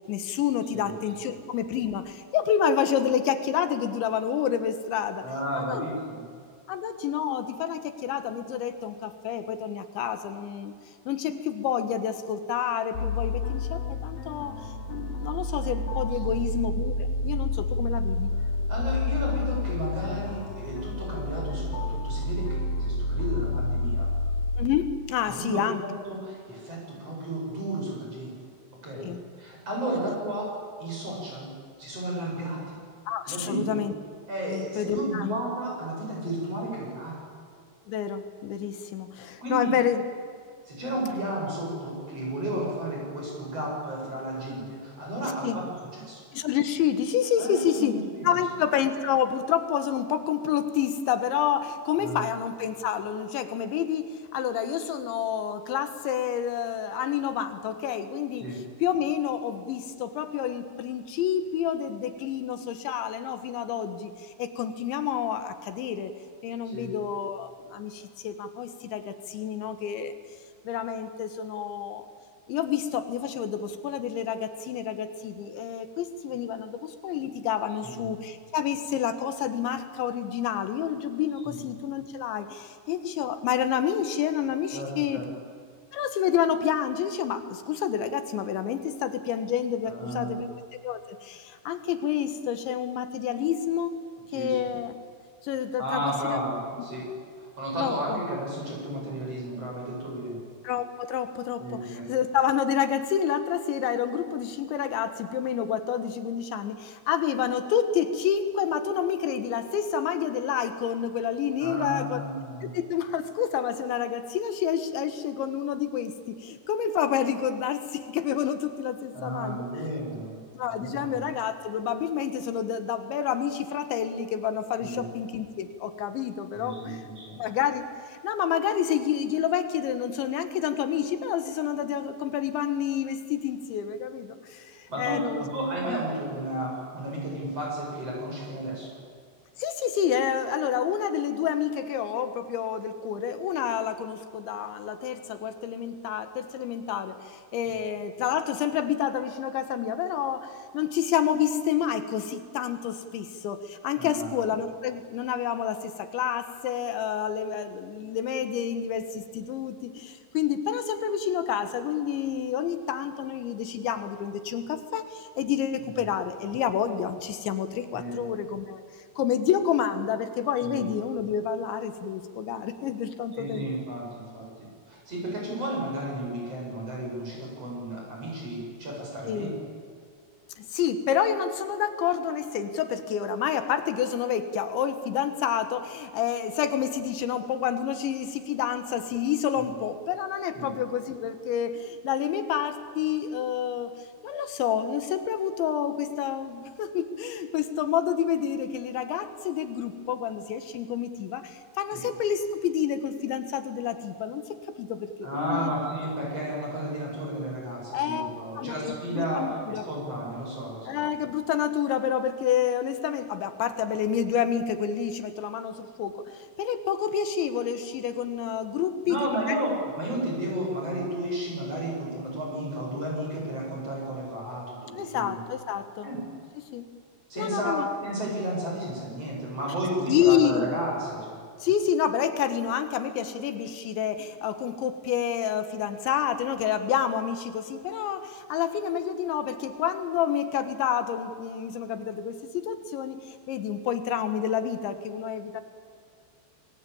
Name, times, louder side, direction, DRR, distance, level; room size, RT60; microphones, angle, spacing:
voice 1, 0.1-5.3 5.6-5.9 6.7-10.7 11.1-14.6 14.9-18.3 24.6-25.8 29.0-29.2 33.1-33.9 34.5-35.4 37.9-40.0 41.1-41.2 45.4-45.6 46.3-66.1 66.4-70.1 70.7-72.0 72.5-85.2 85.9-90.5 90.8-94.0 94.3-95.0 95.4-96.4 97.8-98.2 100.6-112.2 112.6-119.9 120.6-127.0 127.4-135.4 139.6-168.8 169.2-173.7 179.2-179.5 180.6-193.9 194.2-205.8 207.9-209.8 210.9-219.6 224.9-226.1 226.6-226.9 227.4-227.9 230.1-230.7 231.6-243.2 243.5-245.6, left 9 dB, 85° left, 9 dB, 3.8 m, -29 dB
voice 2, 5.2-6.2 16.2-16.4 18.7-24.1 25.2-28.3 28.8-29.1 29.4-30.5 30.8-31.5 31.8-32.8 33.3-33.8 34.3-37.2 39.4-39.7 40.7-45.6 45.9-46.2 47.4-48.3 52.0-52.2 58.4-58.6 66.6-67.0 77.8-77.9 81.5-81.6 84.7-85.3 89.9-90.4 94.3-94.7 95.8-97.1 97.4-100.4 101.6-102.0 111.6-112.7 119.1-120.4 120.7-121.2 124.8-125.0 126.6-127.4 134.9-138.9 147.7-147.8 154.0-154.3 166.0-166.1 167.9-168.2 170.6-170.9 173.4-179.6 190.6-190.7 201.9-202.0 205.2-209.5 209.8-210.9 219.0-225.4 226.0-226.2 227.3-231.4, right 1 dB, 35° right, -2 dB, 9.1 m, -33 dB
sound 1, 12.9-24.7, left 3 dB, 55° left, 3.8 m, -29 dB
27.5 x 21.0 x 8.8 m, 2.2 s
omnidirectional pair, 5.1 m